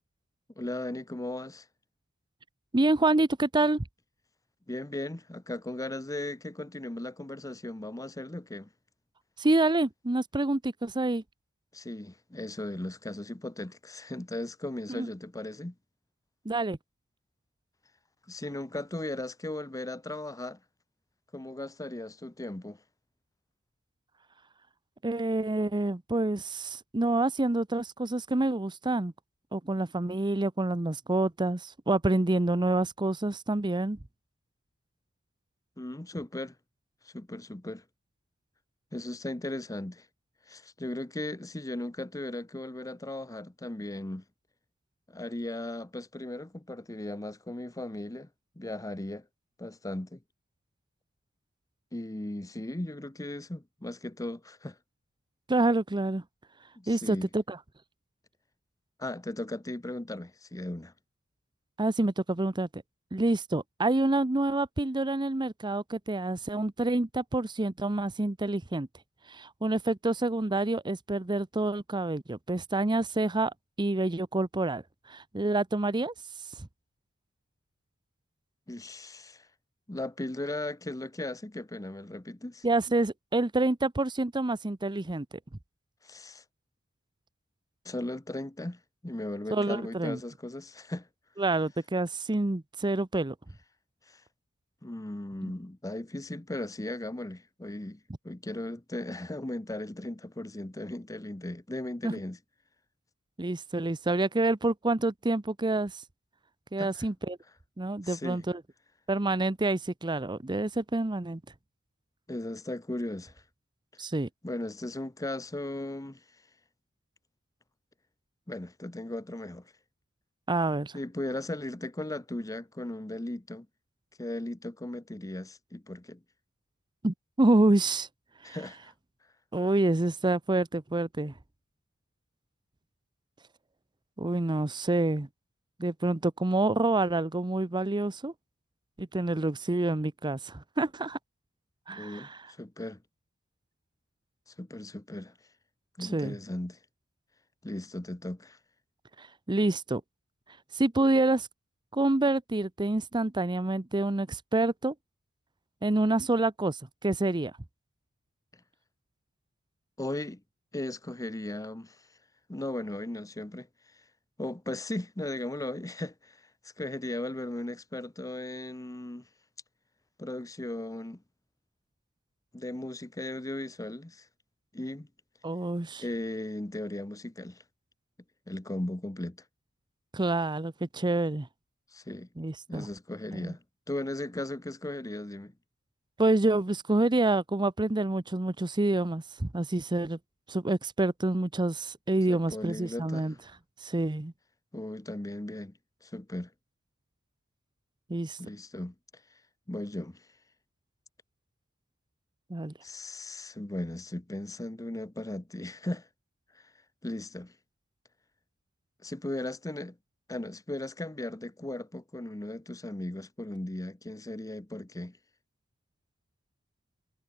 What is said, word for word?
Hola Dani, ¿cómo vas? Bien, Juan, ¿y tú qué tal? Bien, bien. Acá con ganas de que continuemos la conversación. ¿Vamos a hacerle o qué? Sí, dale, unas preguntitas ahí. Sí, eso de los casos hipotéticos. Entonces comienzo Mm, yo, ¿te parece? dale. Si nunca tuvieras que volver a trabajar, ¿cómo gastarías tu tiempo? Eh, pues no haciendo otras cosas que me gustan, o con la familia, o con las mascotas, o aprendiendo nuevas cosas también. Mm, súper, súper, súper. Eso está interesante. Yo creo que si yo nunca tuviera que volver a trabajar, también haría, pues primero compartiría más con mi familia, viajaría bastante. Y sí, yo creo que eso, más que todo. Claro, claro. Listo, te Sí. toca. Ah, te toca a ti preguntarme. Sí, de una. Ah, sí, me toca preguntarte. Listo. Hay una nueva píldora en el mercado que te hace un treinta por ciento más inteligente. Un efecto secundario es perder todo el cabello, pestañas, ceja y vello corporal. ¿La tomarías? Ish. La píldora, ¿qué es lo que hace? Qué pena, ¿me lo repites? Te haces el treinta por ciento más inteligente. Solo el treinta y me vuelve Solo el calvo y todas esas treinta. cosas. Claro, te quedas sin cero pelo. Mm, está difícil, pero sí, hagámosle. Hoy, hoy quiero te- aumentar el treinta por ciento de mi, inteligente- de mi inteligencia. Listo, listo. Habría que ver por cuánto tiempo quedas, quedas sin pelo, ¿no? De Sí, pronto permanente, ahí sí, claro, debe ser permanente. esa está curiosa. Sí. Bueno, este es un caso. Bueno, te tengo otro mejor. A ver, Si pudieras salirte con la tuya con un delito, ¿qué delito cometerías y por qué? uy, uy, ese está fuerte, fuerte. Uy, no sé. De pronto, ¿cómo robar algo muy valioso y tenerlo exhibido en mi casa? Uh, súper, súper, súper Sí. interesante. Listo, te toca. Listo. Si pudieras convertirte instantáneamente en un experto en una sola cosa, ¿qué sería? Hoy escogería, no, bueno, hoy no siempre. O pues sí, no digámoslo hoy. Escogería volverme un experto en producción de música y audiovisuales y Uy, eh, en teoría musical, el combo completo. claro, qué chévere. Sí, eso Listo. Eh, escogería. ¿Tú en ese caso qué escogerías? Dime. Pues yo escogería como aprender muchos, muchos idiomas, así ser su- experto en muchos Ser idiomas políglota. precisamente. Sí, Uy, también bien. Súper. listo. Listo. Voy yo. Dale. S- Bueno, estoy pensando una para ti. Listo. Si pudieras tener... Ah, no, si pudieras cambiar de cuerpo con uno de tus amigos por un día, ¿quién sería y por qué?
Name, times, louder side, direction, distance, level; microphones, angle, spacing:
voice 1, 0.6-1.7 4.7-8.7 11.7-15.7 18.3-20.6 21.3-22.8 35.8-36.5 37.0-37.8 38.9-40.1 40.5-44.2 45.1-48.3 48.6-49.3 49.6-50.2 51.9-54.8 56.8-57.3 59.0-60.9 78.7-79.5 79.9-82.7 86.0-86.4 87.8-91.1 94.1-94.2 94.8-98.0 98.2-102.4 106.8-107.1 108.0-108.5 112.3-113.4 114.4-116.2 118.5-119.7 120.9-123.7 124.2-126.2 128.4-128.9 141.9-143.0 144.5-145.3 146.0-146.8 147.6-148.6 160.0-160.4 160.7-162.1 162.5-163.7 163.9-164.0 164.4-166.4 166.8-169.3 170.2-171.2 172.5-174.3 174.7-175.1 176.0-177.6 178.5-179.4 181.9-182.3 182.7-185.5 192.3-193.4 194.7-195.7 196.0-196.5 198.4-198.9 199.7-200.3 202.8-206.1 206.5-206.7 207.0-207.5 209.0-210.0 210.3-215.2, left 1 dB, 15° left, 0.9 m, -37 dB
voice 2, 2.7-3.8 9.4-11.2 14.9-15.1 16.4-16.8 25.0-29.1 29.5-34.0 55.5-56.2 56.9-57.6 61.8-62.8 63.1-68.9 69.3-74.8 75.1-76.1 82.6-85.3 89.5-90.2 91.4-93.3 102.0-102.1 103.4-106.0 106.7-107.4 107.8-108.6 109.1-111.4 114.0-114.3 120.5-121.0 127.0-128.1 128.4-128.6 129.5-131.3 134.2-135.3 135.8-138.3 139.0-141.2 141.9-142.4 146.0-146.4 149.2-150.0 150.7-151.5 151.9-154.9 155.8-157.5 175.4-176.0 180.1-181.5 182.4-182.9 183.4-183.5 186.2-190.2 190.5-193.3 193.8-194.3 198.1-198.4 202.5-202.7, right 2 dB, 20° right, 0.8 m, -27 dB
head